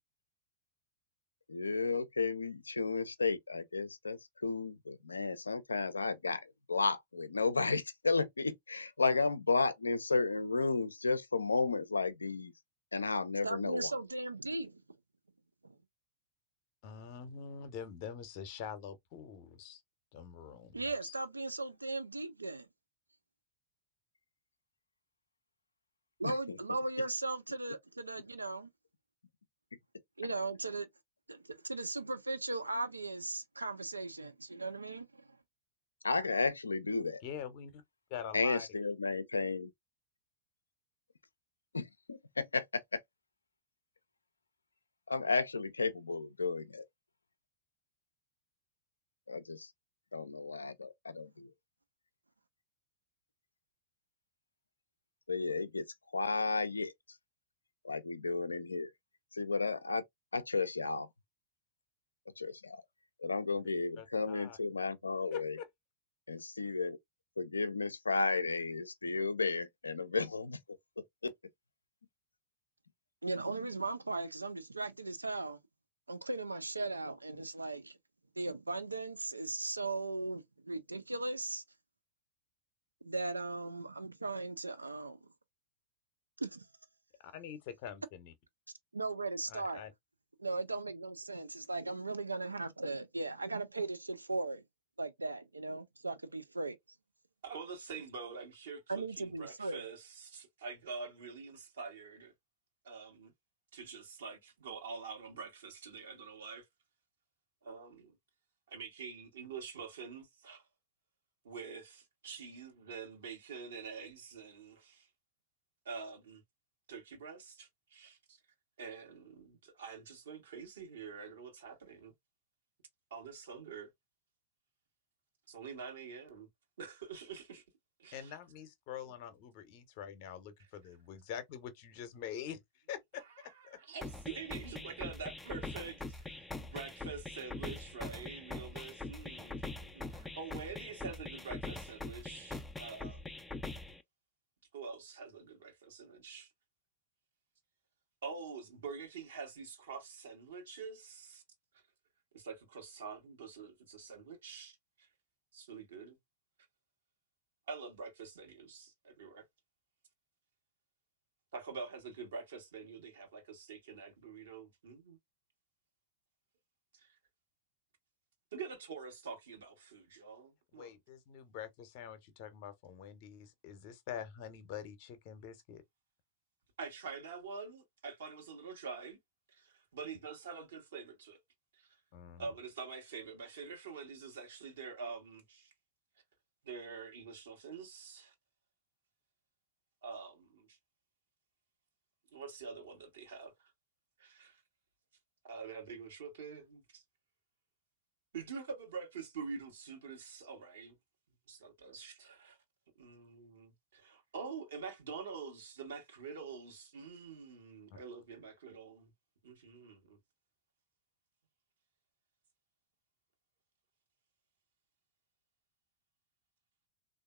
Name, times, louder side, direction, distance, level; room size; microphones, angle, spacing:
voice 1, 1.5-12.5 12.9-13.9 26.2-26.6 36.0-37.2 38.3-39.7 41.7-43.0 45.1-46.8 49.3-49.7 50.1-51.5 55.3-55.9 56.1-56.9 57.8-58.9 59.3-60.0 60.3-61.1 62.4-62.8 63.2-65.6 66.3-67.0 67.4-70.6 71.2-71.3, left 4 dB, 80° left, 0.4 m, -33 dB
voice 2, 13.4-14.8 15.6-15.8 20.7-22.7 26.2-28.7 30.2-30.9 31.3-35.3 73.2-75.6 76.1-78.0 78.4-81.6 83.0-85.2 86.4-86.6 88.9-89.8 90.4-94.6 95.0-96.8 98.9-99.8, right 2 dB, 80° right, 0.4 m, -37 dB
voice 3, 16.8-19.8 20.1-21.2 37.2-37.8 38.1-38.7 63.5-63.7 64.0-64.6 65.3-65.7 87.2-88.3 89.5-89.9 128.1-132.6 132.9-133.2 170.7-175.8 182.1-182.5 207.9-208.0, left 8 dB, 50° left, 0.7 m, -45 dB
voice 4, 97.4-102.3 102.8-103.3 103.7-106.7 107.6-108.1 108.7-110.6 111.4-115.1 115.8-116.4 116.9-118.4 118.8-122.1 123.1-123.9 125.5-126.5 126.8-127.6 128.0-128.4 129.0-129.1 133.4-143.6 144.7-146.5 148.2-151.4 152.3-155.1 155.5-156.2 157.7-159.5 161.5-165.2 166.9-167.2 168.5-171.0 176.8-179.2 179.5-181.4 181.7-182.0 182.4-185.7 186.6-188.3 190.0-190.8 192.3-193.7 194.2-194.6 195.4-197.0 198.3-200.9 201.5-202.6 203.0-209.1 209.4-210.2, right 5 dB, 65° right, 1.1 m, -46 dB
sound 1, 134.0-144.0, left 2 dB, 10° left, 0.4 m, -43 dB
3.4 x 2.5 x 2.3 m
figure-of-eight pair, 90°, 0 cm